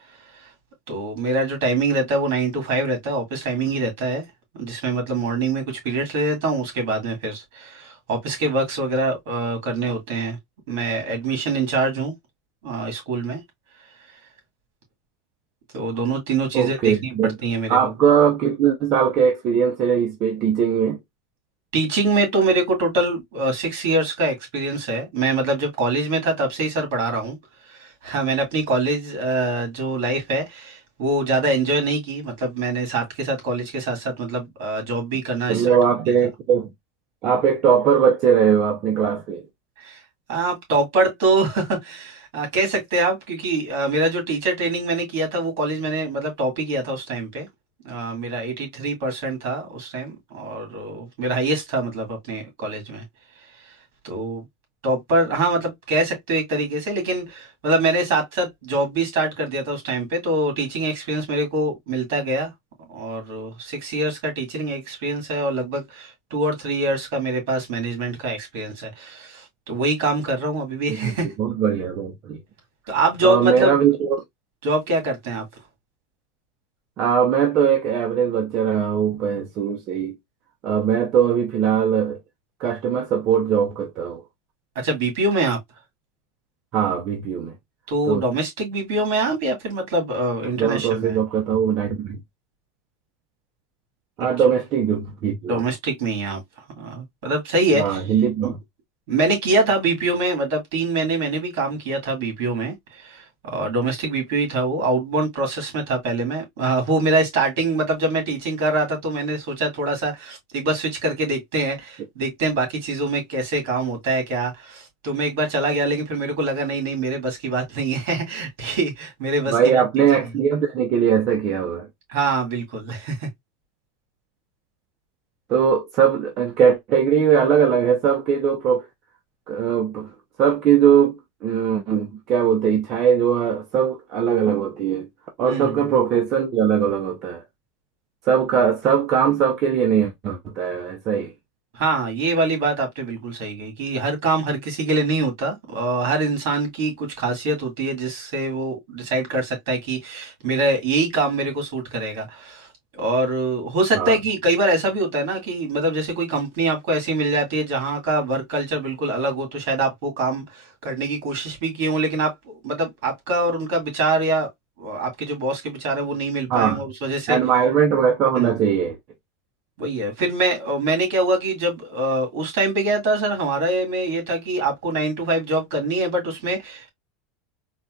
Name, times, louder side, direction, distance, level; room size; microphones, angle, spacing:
voice 1, 0.9-4.2 4.6-10.4 10.7-12.1 12.6-13.4 15.7-17.8 21.7-27.4 27.7-35.8 39.8-40.0 40.3-47.5 47.8-53.0 54.0-54.4 54.8-62.5 62.9-71.3 72.9-73.8 74.6-75.4 84.8-85.6 87.9-91.2 95.5-96.4 96.8-98.0 98.4-98.5 99.1-103.2 103.5-119.8 122.1-123.3 135.5-135.9 141.7-152.7 152.9-164.5 164.8-167.4 168.4-168.6 169.8-176.9, right 2 dB, 65° right, 2.0 m, -24 dB
voice 2, 16.5-17.4 17.7-21.0 35.5-36.7 37.2-39.4 70.9-72.4 73.2-74.2 77.0-80.2 80.6-82.2 82.6-84.2 86.7-87.5 88.1-88.2 90.6-92.2 94.2-95.6 97.7-98.6 119.5-121.9 125.5-128.9 129.5-130.1 130.4-135.1 135.4-137.4 138.3-141.3 153.9-154.2 166.5-166.8 167.3-169.0, right 8 dB, 40° right, 0.6 m, -20 dB
4.1 x 2.2 x 2.3 m
supercardioid pair, 155°, 0 cm